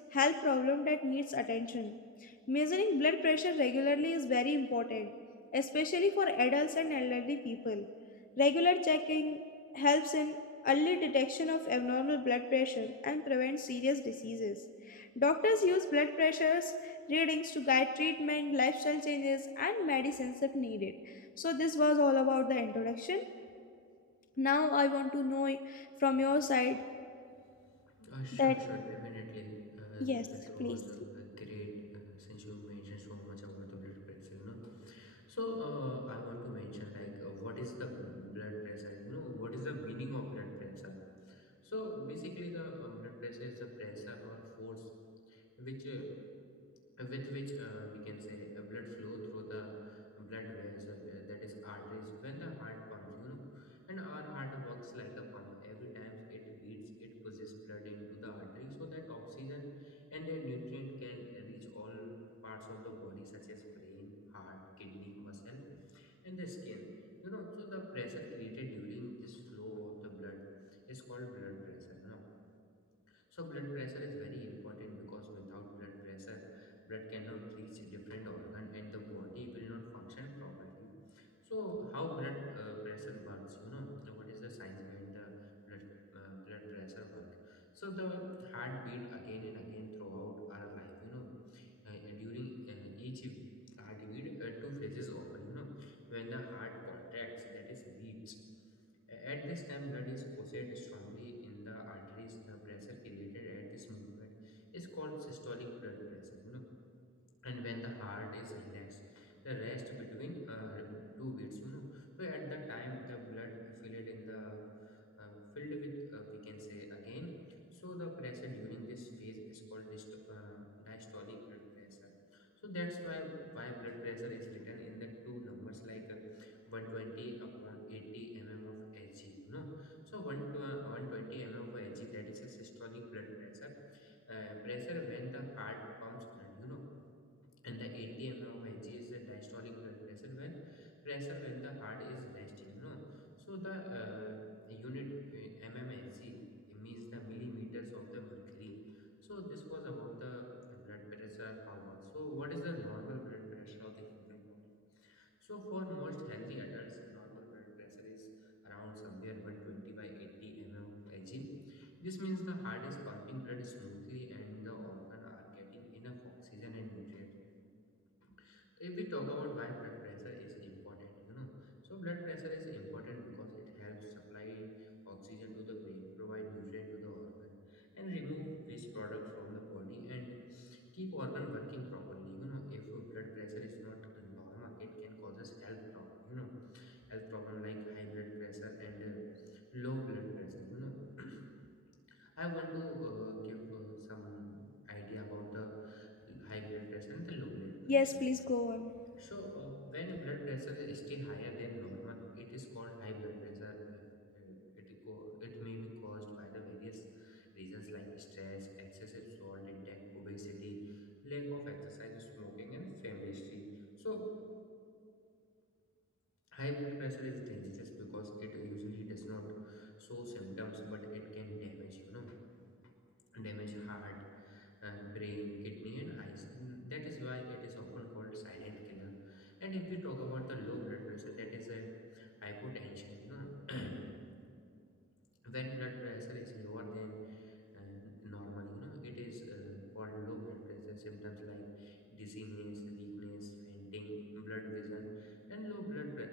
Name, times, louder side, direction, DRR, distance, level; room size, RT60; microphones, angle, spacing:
voice 1, 0.1-1.9 2.2-5.1 5.5-7.9 8.4-9.4 9.7-10.4 10.6-14.6 14.9-23.3 24.4-26.8 28.4-28.6 30.0-30.3 30.6-30.8 197.9-198.9, left 3 dB, 40° left, 8 dB, 0.8 m, -31 dB
voice 2, 28.0-41.0 41.3-44.9 45.3-46.1 47.0-66.8 67.2-70.4 70.7-72.2 73.1-85.8 86.1-98.4 99.1-106.6 107.4-136.8 137.6-144.4 144.7-167.3 168.2-191.4 192.1-198.2 199.1-204.0 204.3-214.3 216.5-222.7 223.3-234.1 235.4-246.3, left 1 dB, 90° left, 4 dB, 5.7 m, -46 dB
26.5 x 20.0 x 9.3 m, 2.4 s
head